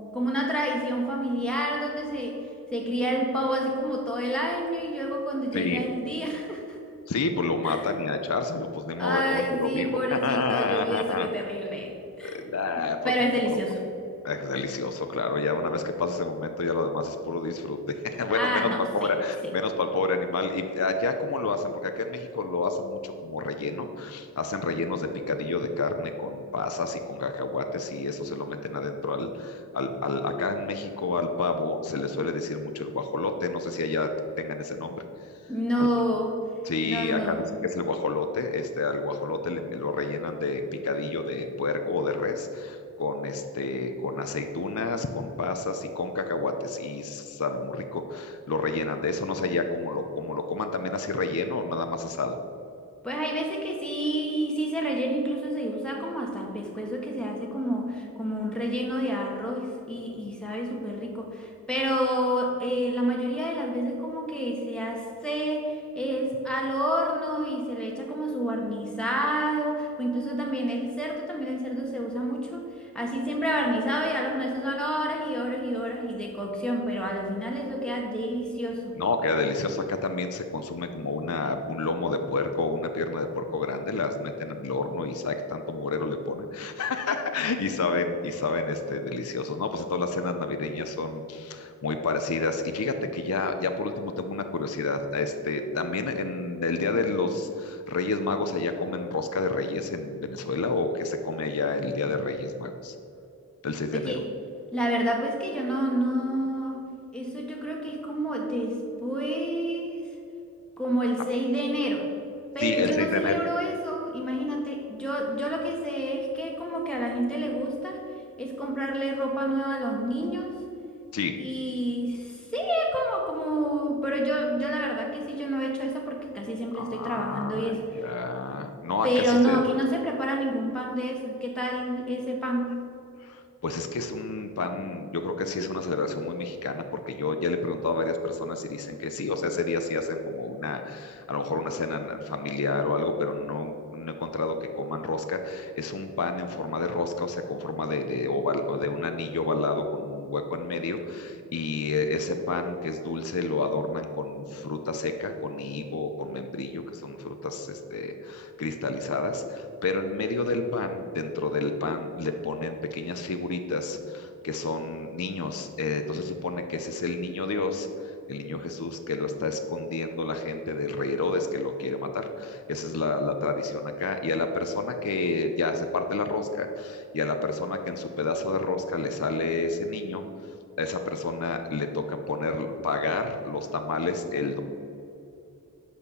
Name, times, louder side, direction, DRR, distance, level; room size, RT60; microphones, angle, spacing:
voice 1, 0.1-2.4 2.7-6.8 7.6-7.9 9.0-13.8 18.3-19.1 35.5-36.3 36.8-37.4 53.0-72.6 72.9-79.0 103.9-104.2 104.7-110.0 110.8-112.1 112.5-118.0 118.4-120.5 121.4-127.8 129.0-132.8, equal, 5° left, -1 dB, 1.4 m, -29 dB
voice 2, 7.1-11.3 12.2-13.6 14.2-17.8 18.2-34.1 34.4-35.0 35.8-35.9 36.6-37.4 37.7-52.4 79.0-102.9 103.6-104.2 112.6-113.4 121.1-121.3 126.7-129.6 133.2-167.9 168.3-180.2 180.8-184.6, left 3 dB, 75° left, 8 dB, 0.7 m, -29 dB
11.0 x 4.4 x 6.9 m, 2.7 s
head